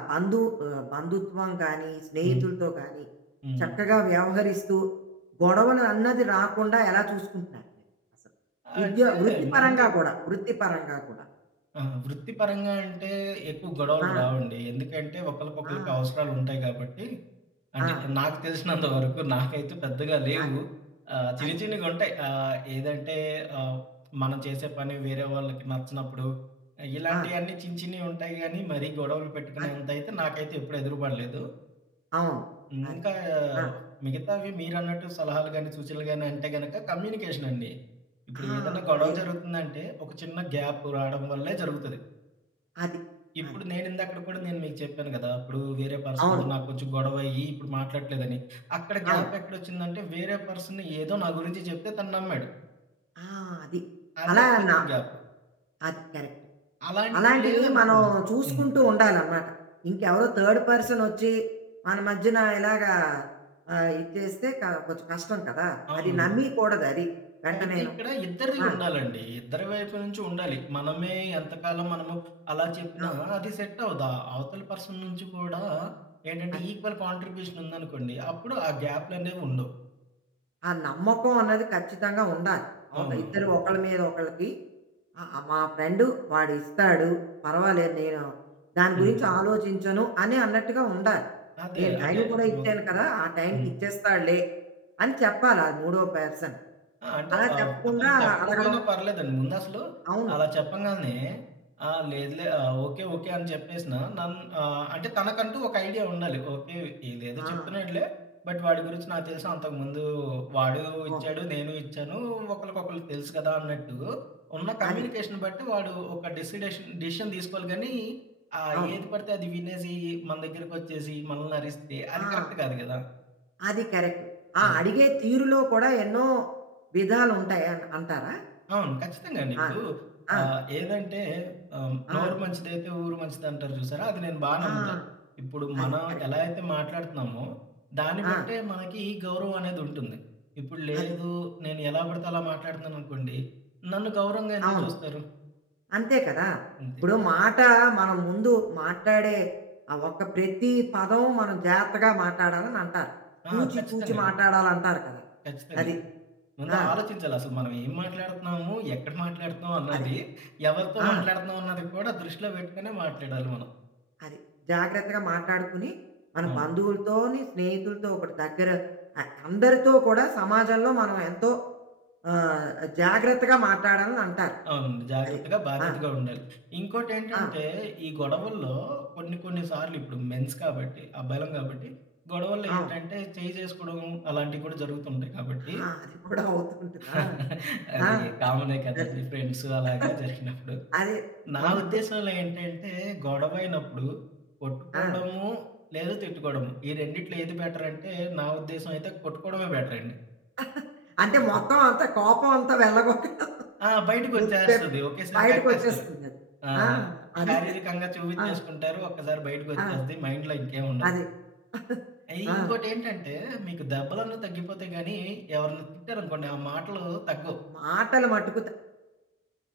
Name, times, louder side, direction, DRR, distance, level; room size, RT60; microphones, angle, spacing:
voice 1, 0.0-3.1 3.6-4.9 5.4-7.6 8.8-11.0 14.0-14.2 15.7-16.0 17.8-18.0 20.4-20.5 21.4-21.5 27.1-27.3 29.6-29.7 32.1-32.4 32.8-32.9 33.6-33.7 38.3-39.1 42.8-42.9 43.4-43.5 46.2-46.4 49.0-49.2 53.2-53.8 54.3-54.8 55.8-56.3 57.1-59.4 59.8-61.4 61.8-63.3 63.7-67.1 67.4-67.9 68.6-68.7 73.0-73.1 80.6-82.6 82.9-84.5 85.2-87.2 87.4-88.3 88.8-91.2 91.7-94.5 95.0-96.5 97.3-98.8 100.1-100.3 107.4-107.7 111.1-111.2 114.8-115.0 118.7-118.9 122.1-122.5 123.6-124.1 124.5-126.5 126.9-128.4 129.6-129.7 130.3-130.5 132.1-132.3 134.6-135.0 135.8-135.9 138.2-138.4 140.9-141.0 144.6-144.9 145.9-146.6 147.0-149.5 149.9-153.1 153.5-155.2 155.7-155.9 156.7-156.9 159.9-160.1 161.0-161.2 164.2-164.4 164.7-165.9 166.3-168.8 169.2-171.6 172.2-174.5 175.3-175.4 175.8-175.9 177.3-177.5 182.7-182.9 185.6-187.3 188.0-188.3 189.0-189.1 190.0-190.1 190.9-191.2 191.6-191.8 194.9-195.1 200.6-200.7 201.2-203.5 204.4-204.8 205.3-205.9 206.2-206.3 206.7-207.6 208.4-208.6 209.8-210.0 211.0-211.2 211.9-212.0 212.5-212.7 217.8-218.7, right 3 dB, 70° right, 4 dB, 0.6 m, -24 dB
voice 2, 3.4-3.8 8.6-9.9 11.7-17.2 17.7-20.7 21.1-23.8 24.1-26.4 26.8-31.5 32.7-37.8 38.3-42.0 43.3-52.5 54.2-55.0 56.8-58.1 58.4-58.7 65.9-66.4 67.5-72.2 72.5-75.9 76.2-79.7 82.9-83.4 88.9-89.2 91.6-92.7 93.5-93.7 97.0-97.7 98.0-99.9 100.3-101.4 101.8-108.1 108.4-114.2 114.5-118.1 118.5-123.0 124.6-124.8 128.7-129.9 130.3-134.9 135.4-137.5 137.9-140.2 140.6-143.4 143.8-145.2 146.8-147.0 153.4-154.3 155.4-155.9 156.6-163.7 166.4-166.6 174.6-176.4 176.7-181.9 182.3-185.9 187.0-190.8 191.5-194.2 194.6-195.6 195.9-200.2 203.8-206.0 206.6-207.1 207.5-211.1 212.3-217.6, right 2 dB, 40° right, 0 dB, 1.1 m, -31 dB
16.0 x 6.0 x 4.1 m, 1.0 s
head